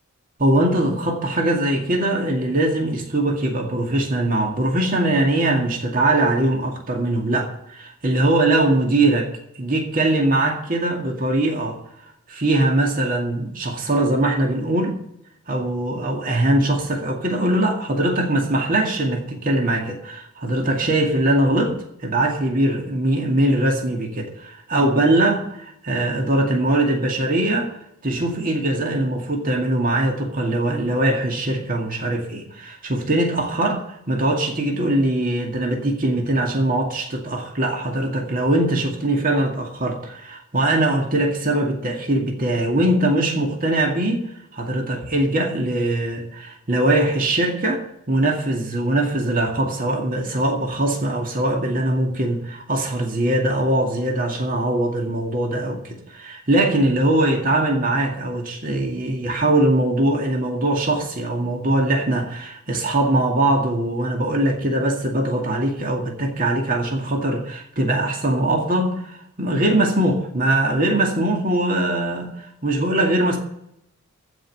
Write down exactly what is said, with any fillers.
هو انت تتخطى حاجة زي كده اللي لازم اسلوبك يبقى بروفيشنال معاهم. بروفيشنال يعني ايه؟ يعني مش تتعالى عليهم اكتر منهم، لا. اللي هو لو مديرك جه يتكلم معاك كده بطريقة فيها مثلا شخصنة زي ما احنا بنقول، او او اهان شخصك او كده، اقول له لا حضرتك ما اسمحلكش انك تتكلم معايا كده. حضرتك شايف ان انا غلطت، ابعت لي بير مي- ميل رسمي بكده، او بلغ آه، إدارة الموارد البشرية تشوف ايه الجزاء اللي المفروض تعمله معايا طبقا لوا- لوائح الشركه ومش عارف ايه. شفتني اتاخرت، ما تقعدش تيجي تقول لي ده انا بديك كلمتين عشان ما اقعدش تتاخر. لا حضرتك لو انت شفتني فعلا اتاخرت وانا قلت لك سبب التاخير بتاعي وانت مش مقتنع بيه، حضرتك الجا ل لوائح الشركه ونفذ ونفذ العقاب، سواء سواء بخصم او سواء باللي انا ممكن اسهر زياده او اقعد زياده عشان اعوض الموضوع ده او كده. لكن اللي هو يتعامل معاك او تش- يحول الموضوع الى موضوع شخصي، او موضوع اللي احنا اصحاب مع بعض وانا بقول لك كده بس بضغط عليك او بتك عليك علشان خاطر تبقى احسن وافضل، غير مسموح. ما غير مسموح و- ومش بقول لك غير مسموح.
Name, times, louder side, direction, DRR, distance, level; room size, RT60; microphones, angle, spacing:
voice 1, 0.4-9.3 9.6-11.8 12.3-15.0 15.5-27.8 28.0-44.3 44.5-73.4, right 1 dB, 40° right, 1 dB, 2.3 m, -21 dB
15.0 x 5.4 x 9.1 m, 0.77 s
head